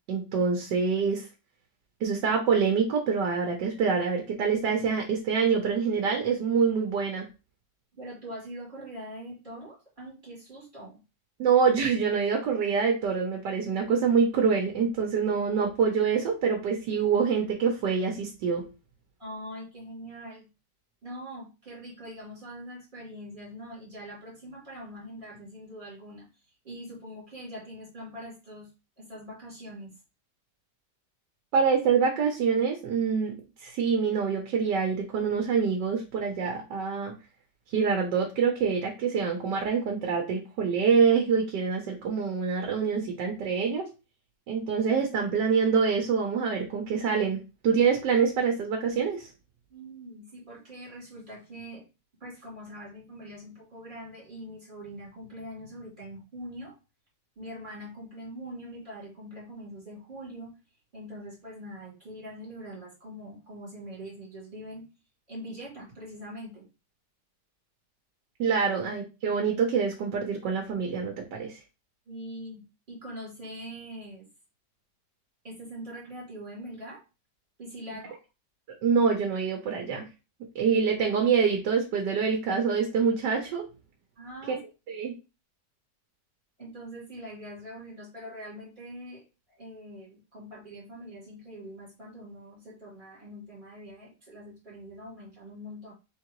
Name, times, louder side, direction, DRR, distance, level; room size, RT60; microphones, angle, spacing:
voice 1, 0.1-1.3 2.0-7.2 11.4-18.6 31.5-33.3 33.6-37.1 37.7-43.9 44.5-47.4 47.6-49.3 68.4-71.6 78.8-80.1 80.5-83.7 84.9-85.1, right 6 dB, 85° right, 2 dB, 1.4 m, -25 dB
voice 2, 7.9-11.0 19.2-20.5 21.0-26.3 26.6-28.7 29.0-29.9 49.7-51.8 52.2-56.7 57.4-60.5 60.9-64.8 65.3-66.7 72.1-74.3 75.4-77.0 77.6-78.2 84.2-84.6 86.6-89.2 89.6-95.9, equal, 30° right, -6 dB, 2.8 m, -43 dB
3.9 x 3.7 x 3.0 m, 0.30 s
omnidirectional pair, 1.8 m